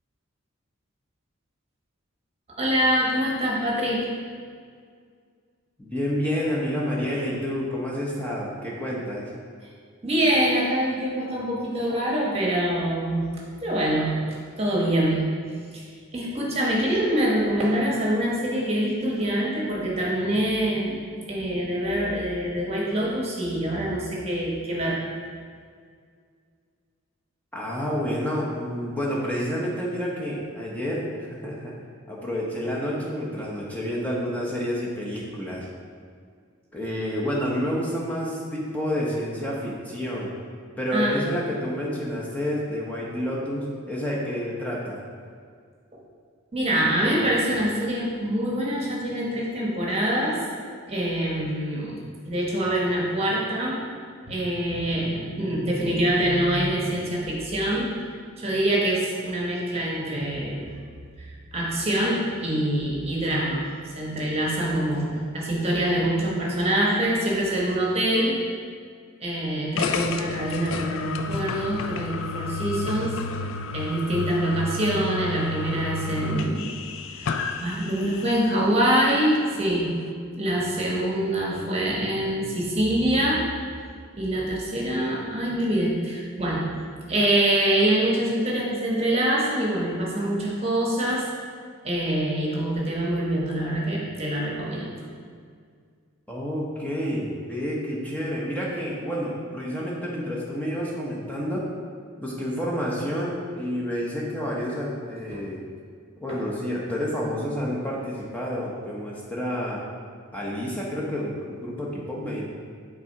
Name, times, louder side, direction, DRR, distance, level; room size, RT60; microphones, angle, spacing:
voice 1, 2.6-4.1 10.0-13.3 13.6-14.2 14.6-15.3 15.7-15.9 16.1-21.0 21.3-25.1 40.9-41.2 46.5-50.5 50.9-53.9 54.3-57.9 58.4-60.7 61.2-63.7 63.9-68.4 69.2-73.2 73.7-76.7 77.1-77.3 77.6-80.0 80.4-83.5 84.1-86.7 87.1-91.3 91.8-95.0 106.3-106.4, right 1 dB, 30° right, -4 dB, 1.1 m, -25 dB
voice 2, 5.8-9.3 27.5-31.7 32.1-35.7 36.7-40.3 40.8-45.0 96.3-101.6 102.2-105.6 106.2-109.8 110.3-112.4, equal, 5° left, -5 dB, 0.9 m, -29 dB
sound 1, 69.8-78.5, left 4 dB, 70° left, 0.4 m, -31 dB
6.8 x 3.8 x 4.5 m, 2.1 s
head